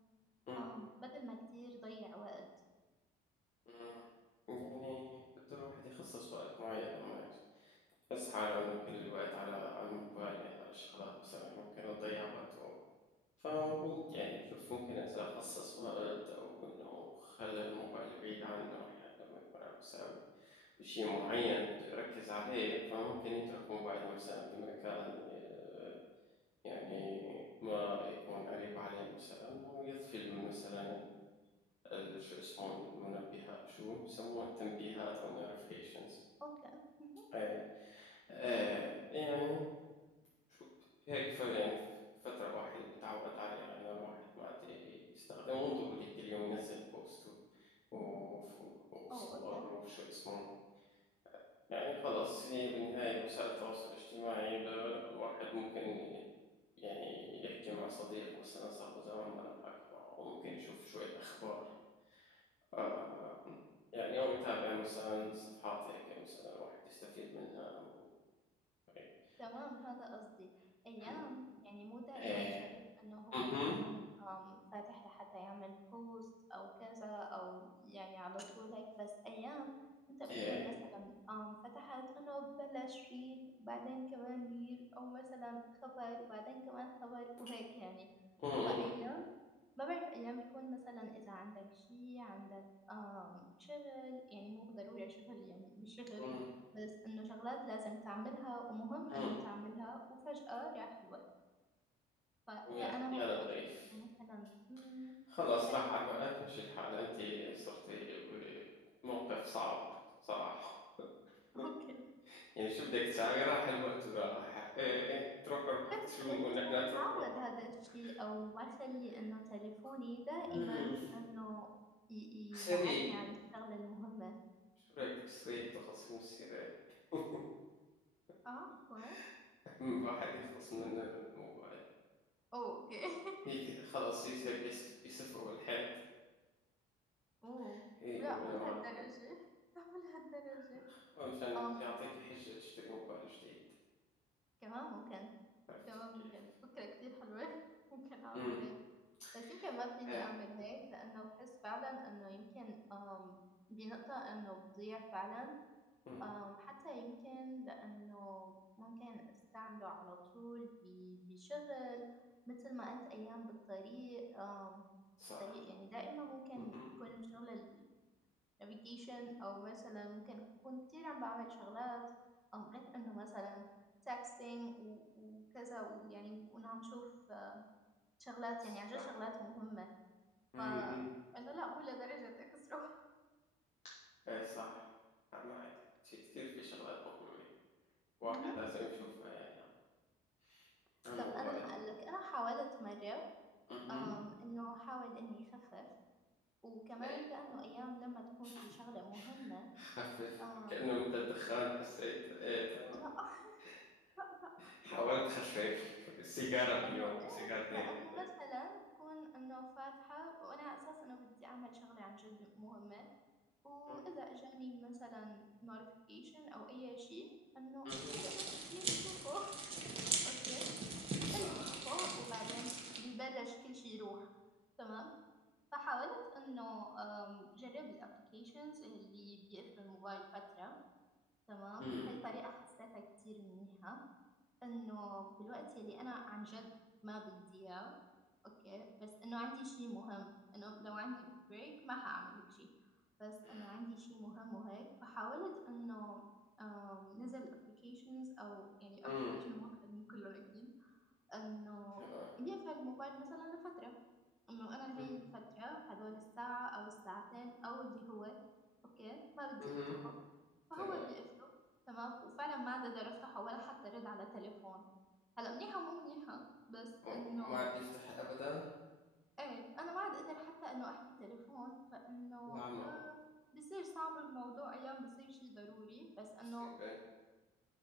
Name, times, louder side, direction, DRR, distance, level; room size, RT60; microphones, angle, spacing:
voice 1, 0.5-2.4 36.4-37.2 49.1-49.7 62.7-63.0 69.4-70.5 70.8-79.7 80.2-88.1 88.6-89.3 89.8-96.3 96.7-101.2 102.5-105.1 105.4-105.8 111.5-111.7 115.9-121.7 122.1-124.3 128.4-129.2 132.5-133.5 137.4-137.9 138.2-139.4 139.7-140.8 141.5-141.8 144.6-145.3 145.9-146.5 146.7-147.6 147.9-148.8 149.3-153.3 153.7-155.5 156.2-159.2 159.5-162.0 162.5-164.8 165.4-167.8 168.6-172.0 172.5-173.6 174.1-177.6 178.2-179.9 180.6-181.0 181.3-183.0 188.3-188.6 191.2-193.2 193.9-195.9 196.6-199.7 200.4-200.9 202.9-203.7 204.2-204.8 205.7-205.8 206.8-213.1 213.6-219.6 219.9-220.6 221.2-222.7 223.0-224.3 224.8-225.1 225.7-230.7 231.5-234.0 234.6-236.7 237.0-237.9 238.6-242.7 243.2-246.2 246.6-247.5 247.8-251.0 251.3-252.0 252.4-253.9 254.5-258.4 259.0-260.1 260.7-261.5 261.9-264.8 265.4-267.7 269.4-273.2 273.5-276.7, equal, ahead, -1 dB, 1.5 m, -48 dB
voice 2, 3.7-4.0 4.5-7.3 7.5-7.8 8.1-12.7 13.4-26.0 26.6-31.0 31.8-36.2 37.3-39.6 40.5-40.6 41.1-50.5 51.7-56.2 56.8-61.7 62.1-62.4 62.7-63.5 63.9-67.9 69.2-69.4 71.0-71.2 72.1-72.7 73.3-73.8 80.3-80.7 88.4-88.9 96.2-96.4 99.1-99.3 102.7-104.0 105.3-108.6 109.0-109.8 110.3-110.7 111.5-111.6 112.3-117.2 118.0-118.1 120.5-121.1 122.5-123.0 124.9-126.7 127.1-127.4 129.0-129.3 129.6-131.8 133.4-135.9 137.6-138.7 140.5-143.6 145.7-145.8 148.3-148.6 149.2-149.7 150.1-150.2 156.1-156.2 165.2-165.5 166.6-166.9 178.9-179.1 180.5-181.0 184.3-184.9 185.3-185.7 186.0-187.4 188.2-189.7 190.4-190.7 191.0-191.6 193.7-194.2 197.0-197.2 198.4-198.7 199.1-199.5 199.7-200.4 200.7-203.0 203.6-203.8 204.6-207.9 213.9-214.0 217.8-218.2 221.2-221.7 231.8-232.1 243.4-243.6 249.0-249.4 252.0-252.3 255.0-255.1 259.6-260.0 260.8-261.1 267.0-268.7 272.5-272.9 276.8-276.9, left 3 dB, 45° left, -4 dB, 1.3 m, -43 dB
sound 1, 217.9-223.0, right 3 dB, 35° right, 1.3 m, -42 dB
6.6 x 4.6 x 5.5 m, 1.2 s
cardioid pair, 110°, 17 cm